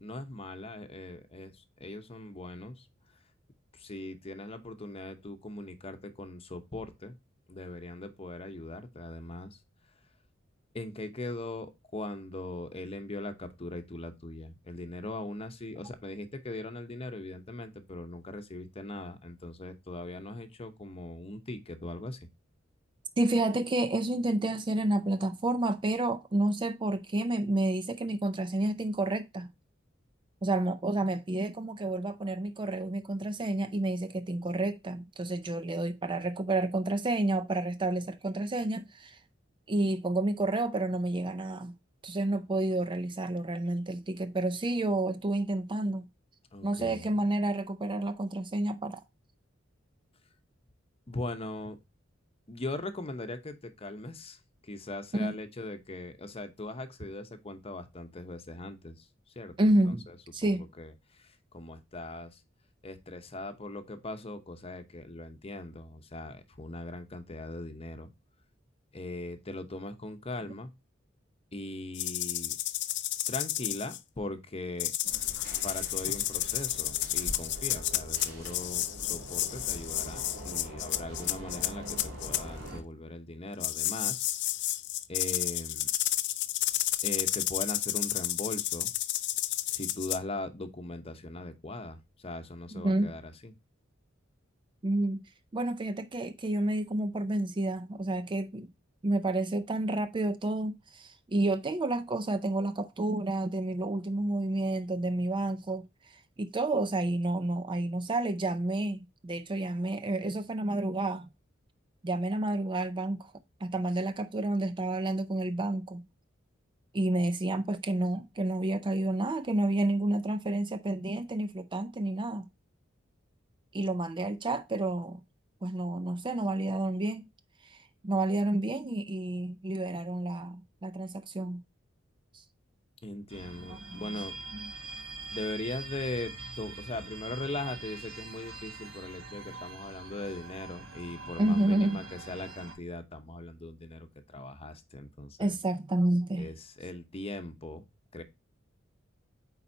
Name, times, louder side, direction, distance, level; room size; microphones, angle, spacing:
voice 1, 0.0-2.9 3.7-7.1 7.5-9.6 10.7-22.2 46.5-47.2 51.1-51.8 52.5-59.1 59.4-60.2 60.4-62.4 62.8-68.1 68.9-70.7 71.5-72.6 73.3-74.9 75.6-84.3 85.1-85.9 87.0-88.9 89.7-93.5 133.0-134.3 135.3-145.6 146.4-147.8 148.1-148.2, left 2 dB, 30° left, 0.9 m, -40 dB
voice 2, 23.2-29.5 30.4-39.2 39.7-41.8 42.0-46.1 46.6-49.0 55.2-55.3 59.6-60.7 92.7-93.1 94.8-95.2 95.5-98.7 99.0-111.3 112.0-113.3 113.6-116.0 116.9-122.5 123.7-125.2 125.6-127.2 127.6-131.6 133.7-134.2 134.5-134.7 141.4-142.0 145.4-146.5, right 2 dB, 25° right, 0.4 m, -30 dB
sound 1, 71.9-74.0 74.8-82.4 83.6-90.2, left 14 dB, 60° left, 0.5 m, -31 dB
sound 2, 75.0-82.8, right 1 dB, 55° right, 3.4 m, -43 dB
sound 3, 133.3-142.7, right 3 dB, 85° right, 2.4 m, -44 dB
8.8 x 4.0 x 2.7 m
head